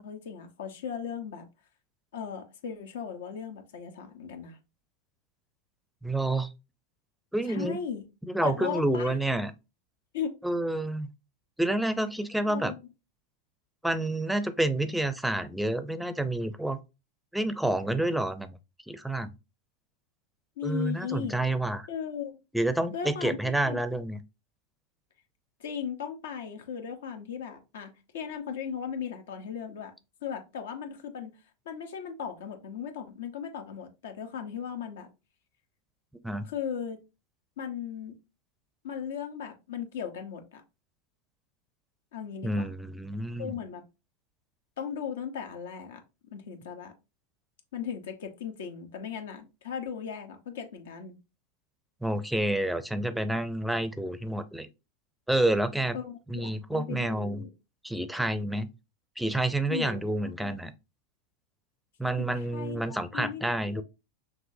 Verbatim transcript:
เอาจริงๆอ่ะเขาเชื่อเรื่องแบบเอ่อ spiritual หรือว่าเรื่องแบบไสยศาสตร์เหมือนกันนะเหรอเฮ้ยอัใช่นนี้นี่เราเพิ่งรู้แปลกโลกปะ นะเนี่ยเออคือแรกๆก็คิดแค่ว่าแบบมันน่าจะเป็นวิทยาศาสตร์เยอะไม่น่าจะมีพวกเล่นของกันด้วยเหรอหนังผีฝรั่งเอมีอน่าสนใจว่ะคือเดี๋ยวจะต้องด้วยความไปเก็บให้ได้ที่แล้วเรื่องเนี้ยจริงต้องไปคือด้วยความที่แบบอ่ะที่แนะนำ Conjuring เพราะว่ามันมีหลายตอนให้เลือกด้วยคือแบบแต่ว่ามันคือมันมันไม่ใช่มันต่อกันหมดนะมันไม่ต่อมันก็ไม่ต่อกันหมดแต่ด้วยความที่ว่ามันแบบอะฮะคือมันมันเรื่องแบบมันเกี่ยวกันหมดอะเอางี้อืดีกว่ามคือเหมือนแบบต้องดูตั้งแต่อันแรกอะมันถึงจะแบบมันถึงจะเก็ตจริงๆแต่ไม่งั้นอะถ้าดูแยกอะก็เก็ตเหมือนกันโอเคเดี๋ยวฉันจะไปนั่งไล่ดูให้หมดเลยเออแล้วแกเออมีอยากให้พวกแนวไปดู ผีไทยไหมผีไทยฉันก็ผีอยากดูเหมือนกันน่ะมันมันผีไทยมันเหรอสัมผัสได้พี่ด้วย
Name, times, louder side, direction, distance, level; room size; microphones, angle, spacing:
voice 1, 0.0-1.5 2.1-4.6 7.5-8.1 8.4-9.2 10.1-10.3 12.5-12.8 20.6-21.4 21.9-22.4 22.9-23.8 25.6-29.9 30.2-31.3 31.6-35.1 36.4-37.0 37.6-38.1 38.8-40.6 42.1-42.7 43.4-43.8 44.8-46.0 46.3-46.9 47.7-51.1 55.9-57.5 59.7-60.0 60.4-60.6 62.2-63.8, left 7 dB, 80° left, 0.9 m, -37 dB
voice 2, 6.0-6.5 7.3-7.8 8.2-9.5 10.4-11.1 11.6-12.7 13.8-16.8 17.3-18.5 18.9-19.3 20.6-21.9 22.5-24.2 36.2-36.5 42.4-43.5 52.0-54.7 55.3-56.0 56.3-57.4 57.8-58.7 59.2-60.7 62.0-63.8, right 1 dB, ahead, 0.5 m, -29 dB
5.9 x 2.5 x 2.6 m
hypercardioid pair, 110°, 0 cm